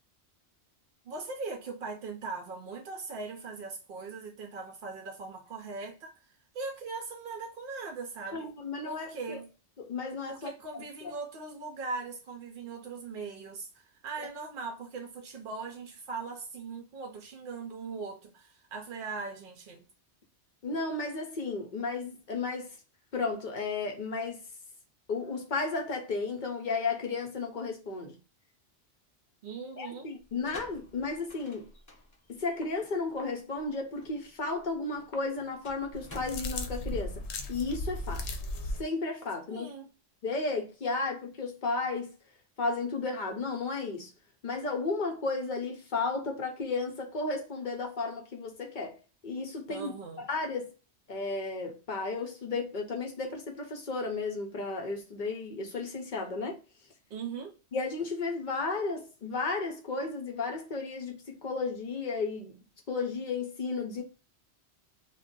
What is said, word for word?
Você via que o pai tentava muito a sério fazer as coisas e tentava fazer da forma correta, e a criança nada com nada, sabe? Não, mas não Por é porque, quê? mas não é só Porque convive em culpa. outros lugares, convive em outros meios. Ah, é normal, porque no futebol a gente fala assim um com o outro, xingando um o outro. Aí eu falei, ah, gente, Não, mas assim, mas, mas pronto, é, mas o- os pais até tentam e aí a criança não corresponde. uhum, Assim, na, mas assim, se a criança não corresponde é porque falta alguma coisa na forma que os pais lidam com a criança. E isso é fato. Sempre é fato. Não sim, dizer que ah, é porque os pais fazem tudo errado. Não, não é isso. Mas alguma coisa ali falta para a criança corresponder da forma que você quer. E isso tem uhum, várias. É, pá, eu estudei, eu também estudei para ser professora mesmo, para eu estudei, eu sou licenciada, né? uhum, E a gente vê várias, várias coisas e várias teorias de psicologia e psicologia, ensino,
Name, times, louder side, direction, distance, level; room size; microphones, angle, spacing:
voice 1, 1.1-6.1 6.5-8.5 8.8-9.5 10.3-19.9 28.0-28.1 29.4-30.1 39.5-39.9 49.7-50.3 57.1-57.6, right 4 dB, 60° right, 0.6 m, -40 dB
voice 2, 8.3-9.4 9.8-10.5 11.0-11.1 20.6-22.7 23.1-24.4 25.1-28.2 29.8-31.7 32.3-37.2 37.5-38.3 38.8-39.7 40.2-42.1 42.6-44.1 44.4-49.0 49.2-49.9 50.2-50.7 51.1-56.6 57.7-62.6 62.9-64.0, left 3 dB, 55° left, 0.7 m, -33 dB
sound 1, 30.2-37.8, left 2 dB, 20° left, 0.7 m, -51 dB
eating popcorn, 35.9-38.8, left 1 dB, 80° left, 0.8 m, -36 dB
2.4 x 2.2 x 3.6 m
omnidirectional pair, 1.1 m